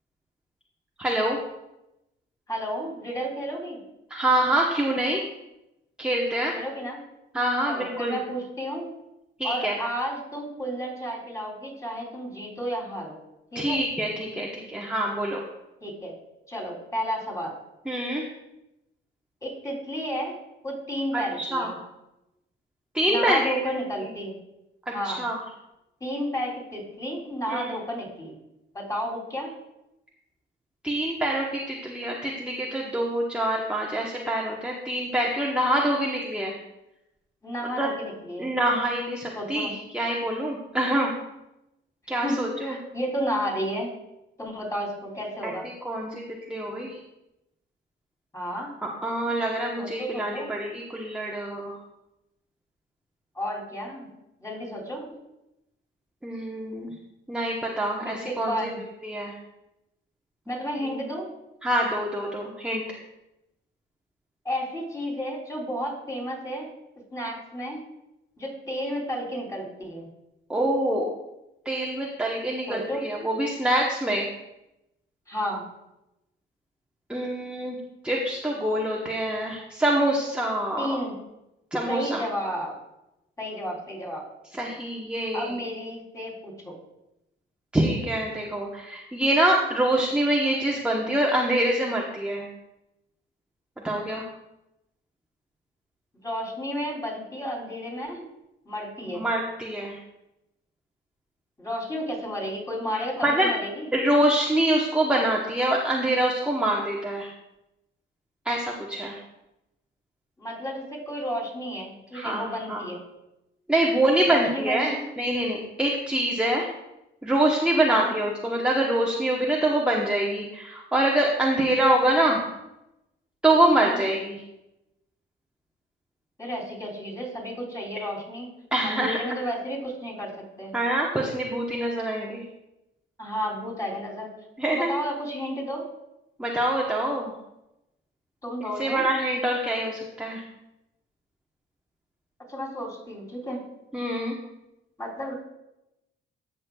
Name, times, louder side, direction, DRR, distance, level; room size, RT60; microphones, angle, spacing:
voice 1, 1.0-1.4 4.1-5.3 6.0-6.5 7.3-8.2 9.4-9.8 13.5-15.4 17.9-18.2 21.1-21.7 22.9-23.5 24.0-24.1 24.9-25.4 27.5-27.7 30.8-36.6 37.8-37.9 38.4-41.1 42.1-42.8 45.4-45.5 45.8-47.0 49.0-51.8 56.2-56.9 57.3-58.7 59.0-59.3 60.8-61.0 61.6-62.8 70.5-71.1 71.6-74.3 77.1-77.8 78.0-80.9 81.7-82.2 84.5-85.6 87.7-92.5 93.8-94.2 99.1-100.0 102.9-103.5 103.9-107.3 108.4-109.2 112.1-112.8 113.7-114.9 115.2-116.7 117.2-122.4 123.4-124.4 128.7-129.2 130.7-132.4 134.6-134.9 136.4-137.3 138.8-140.4 143.9-144.4, right 1 dB, 5° right, -2 dB, 1.0 m, -25 dB
voice 2, 2.5-3.8 6.5-7.0 7.6-8.9 9.4-13.2 13.5-13.8 15.8-16.1 16.5-17.5 19.4-20.4 20.6-21.8 23.0-24.3 24.9-25.2 26.0-28.4 28.7-29.5 37.4-38.5 39.3-39.7 42.2-43.9 44.4-45.7 48.3-48.7 49.8-50.5 53.3-54.1 54.4-55.1 58.0-58.8 60.5-61.3 64.4-66.7 67.1-67.8 68.4-70.1 72.7-73.0 75.3-75.6 80.8-81.1 81.9-82.7 83.4-84.2 85.3-86.8 96.2-98.3 98.6-99.2 101.6-103.9 110.4-113.0 114.2-115.0 117.9-118.2 123.8-124.0 126.4-128.5 128.8-130.3 130.6-130.8 133.2-134.3 134.7-135.8 138.4-139.1 142.5-143.6 145.0-145.3, equal, 15° left, -2 dB, 3.1 m, -32 dB
14.0 x 6.4 x 2.3 m, 0.90 s
cardioid pair, 90°, 20 cm